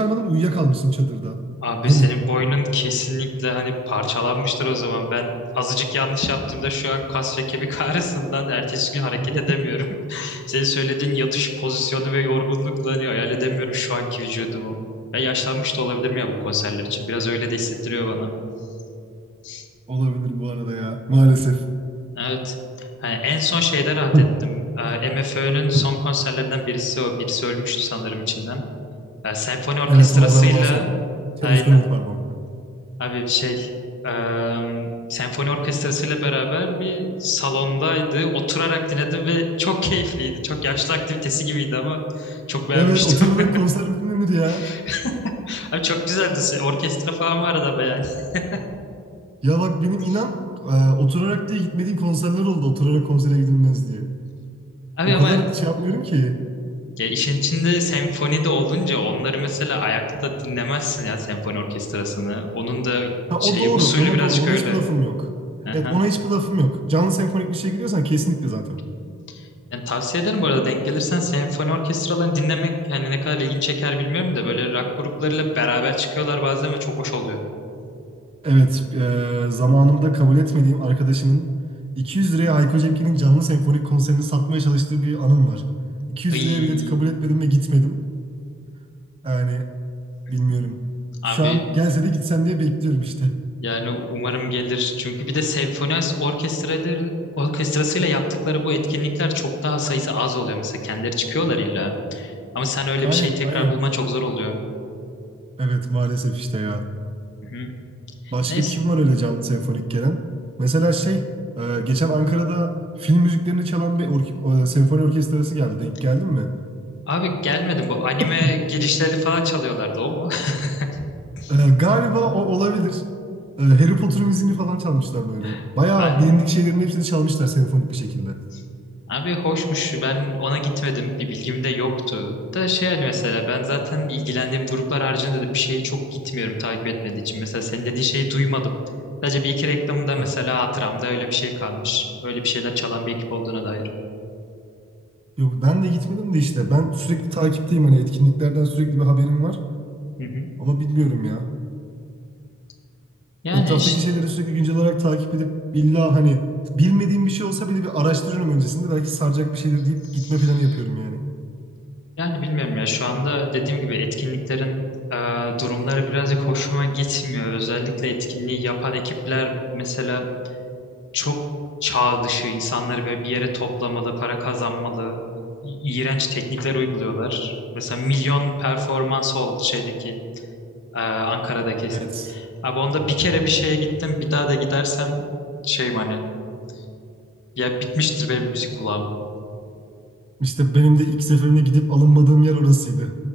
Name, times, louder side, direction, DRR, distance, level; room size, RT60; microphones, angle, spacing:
voice 1, 0.0-1.4 1.8-2.1 9.2-9.6 16.2-16.3 19.9-21.6 24.1-24.3 25.7-25.8 29.9-30.9 31.4-32.4 42.7-44.7 49.4-50.4 50.6-54.1 55.1-56.4 63.3-65.3 65.7-68.8 78.4-81.5 82.0-85.6 86.1-88.0 89.2-89.6 90.3-90.8 91.3-93.4 103.0-103.8 105.6-106.9 108.3-110.2 110.6-111.2 111.6-116.5 118.4-118.5 121.5-123.0 123.6-128.3 140.2-140.3 145.4-149.6 150.6-151.5 153.5-156.4 156.7-161.2 181.9-182.3 190.4-193.2, right 2 dB, 25° right, 8 dB, 0.4 m, -19 dB
voice 2, 1.6-5.3 5.5-14.8 15.1-18.3 19.4-19.6 22.1-24.1 24.4-28.6 29.2-30.9 31.4-31.8 33.0-33.7 34.0-43.2 44.5-45.1 45.5-48.6 50.1-50.2 55.0-55.4 57.0-63.1 63.4-64.8 65.6-66.0 69.3-77.4 86.3-87.1 91.2-91.6 93.6-104.6 107.4-107.7 108.3-108.7 117.1-121.0 121.4-121.5 125.4-125.6 126.0-126.3 128.5-128.6 129.1-138.8 139.2-143.8 150.2-150.5 153.4-154.0 160.2-160.7 162.2-164.8 165.1-170.3 171.1-171.4 171.8-175.2 175.6-180.2 180.9-182.0 182.3-185.2 185.6-186.2 187.6-189.1, left 2 dB, 55° left, 5 dB, 0.9 m, -23 dB
12.5 x 11.5 x 2.6 m, 2.6 s
head